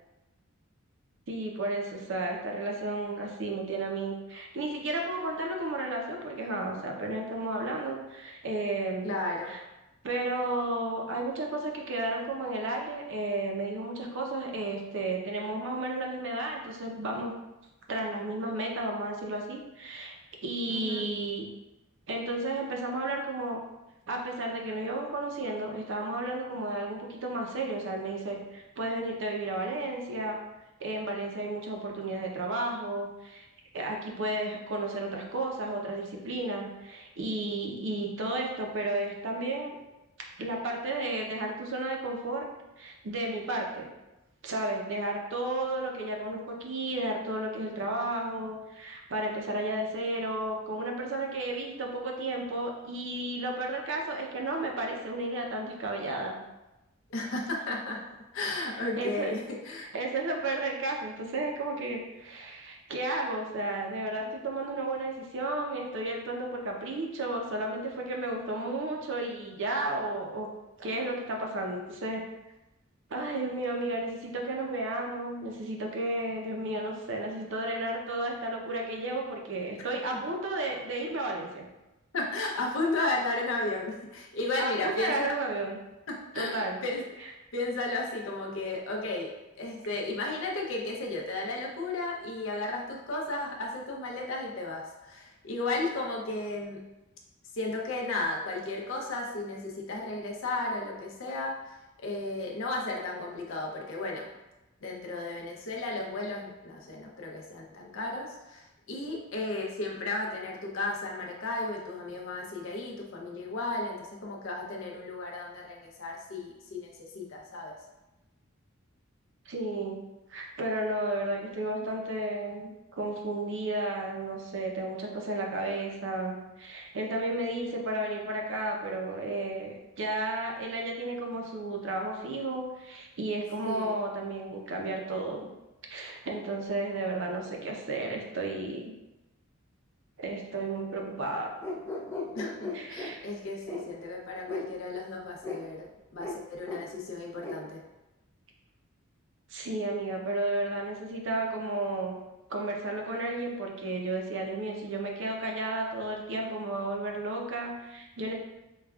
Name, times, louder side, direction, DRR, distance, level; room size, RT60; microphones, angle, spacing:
voice 1, 1.3-9.1 9.5-9.6 10.0-17.3 17.9-20.1 20.4-21.5 22.1-23.6 24.1-30.4 30.8-33.5 33.7-39.8 40.4-42.5 42.8-43.9 44.4-56.4 59.0-59.3 59.9-70.5 70.8-72.2 73.1-81.7 84.6-85.8 86.3-86.8 87.2-87.3 119.5-120.0 120.3-135.5 135.9-138.9 140.2-141.5 142.7-143.3 149.5-152.2 152.5-158.3, right 2 dB, 60° right, 0 dB, 0.6 m, -33 dB
voice 2, 9.0-9.5 20.7-21.0 57.1-58.0 58.3-59.9 82.1-85.3 86.1-87.0 87.5-96.9 97.5-101.6 102.0-104.3 104.8-117.7 133.6-134.0 142.3-147.8, left 2 dB, 65° left, -1 dB, 0.6 m, -34 dB
sound 1, 141.6-143.1 143.7-143.8 144.5-144.7 145.4-145.6 146.2-146.4 146.6-146.8 147.4-147.6, left 3 dB, 10° left, 0.3 m, -36 dB
4.8 x 2.3 x 2.3 m, 1.0 s
head